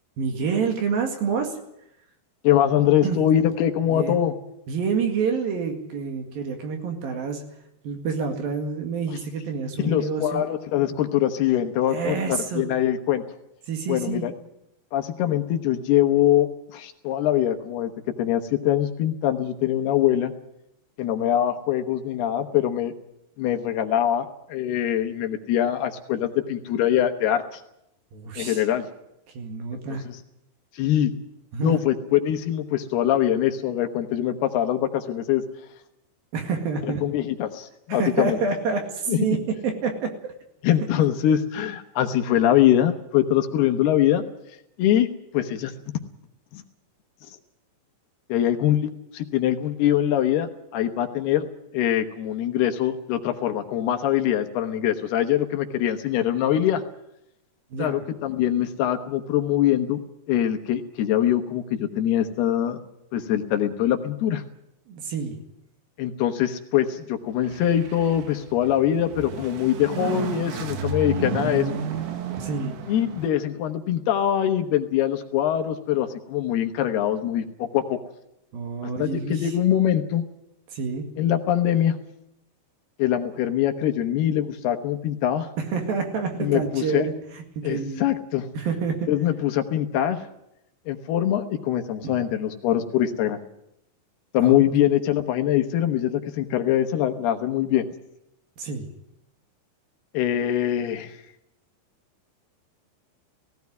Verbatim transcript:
Miguel, ¿qué más? ¿Cómo vas? ¿Qué más, Andrés? ¿Todo bien o qué? ¿Cómo va Bien, todo? bien, Miguel, eh, que- quería que me contaras, pues la otra vez me dijiste que tenías Y un los negocio. cuadros y las esculturas, sí, ven, te voy a contar Eso, bien ahí el cuento. sí, sí, Bueno, mira, sí. básicamente yo llevo uf, toda la vida, como desde que tenía siete años pintando, yo tenía una abuela que no me daba juegos ni nada, pero me, me regalaba eh, y me metía a escuelas de pintura y a- de arte en Ush, general. qué nota. Entonces, sí, no, fue buenísimo, pues toda la vida en eso. De cuenta, yo me pasaba las vacaciones es era con viejitas, básicamente. Sí. Entonces, así fue la vida, fue transcurriendo la vida y pues ellas, si hay algún, li- si tiene algún lío en la vida, ahí va a tener eh, como un ingreso de otra forma, como más habilidades para un ingreso. O sea, ella lo que me quería enseñar era una habilidad. Claro Ya. que también me estaba como promoviendo el que, que ella vio como que yo tenía esta, pues el talento de la pintura. Sí. Entonces, pues yo comencé y todo, pues toda la vida, pero como muy de hobby y eso, nunca me dediqué a nada de eso. Sí. Y de vez en cuando pintaba y vendía los cuadros, pero así como muy encargados, muy poco a poco. Hasta Oye, que llegó un ish, momento sí. en la pandemia que la mujer mía creyó en mí, le gustaba cómo pintaba y me Tan chévere. puse, Qué lindo. exacto, entonces me puse a pintar en forma y comenzamos a vender los cuadros por Instagram. Está muy Ok. bien hecha la página de Instagram, ella es la que se encarga de eso, la, la hace muy bien. Sí. Eh,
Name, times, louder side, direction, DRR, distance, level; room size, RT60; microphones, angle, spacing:
voice 1, 0.2-1.6 3.0-3.2 3.8-4.2 4.7-7.4 7.8-10.4 11.9-12.7 13.7-14.3 28.1-28.7 29.3-30.1 31.5-31.7 36.3-37.1 37.9-40.3 57.7-58.0 64.9-65.4 72.4-72.8 78.5-79.5 80.7-81.1 85.6-88.0 88.6-89.1 92.0-92.2 94.4-94.6 98.6-98.9, right 5 dB, 60° right, 4 dB, 3.5 m, -28 dB
voice 2, 2.4-4.3 9.8-13.2 13.9-14.3 14.9-17.9 18.2-20.3 21.0-22.9 23.4-27.6 28.4-28.9 29.9-30.1 30.8-31.1 31.6-35.5 37.0-38.4 39.1-39.4 40.6-44.2 44.8-45.1 45.3-45.7 46.5-46.6 48.3-51.4 51.7-56.8 57.8-60.0 60.3-62.8 63.1-64.4 66.0-71.8 72.9-78.0 78.8-80.2 81.2-82.0 83.0-85.5 86.4-87.1 87.6-88.5 89.1-90.2 90.9-93.4 94.3-97.9 100.1-101.2, left 11 dB, 70° left, 6 dB, 3.0 m, -23 dB
sound 1, 67.4-73.3, right 5 dB, 85° right, 3.9 m, -32 dB
17.5 x 16.5 x 9.5 m, 0.83 s
omnidirectional pair, 5.0 m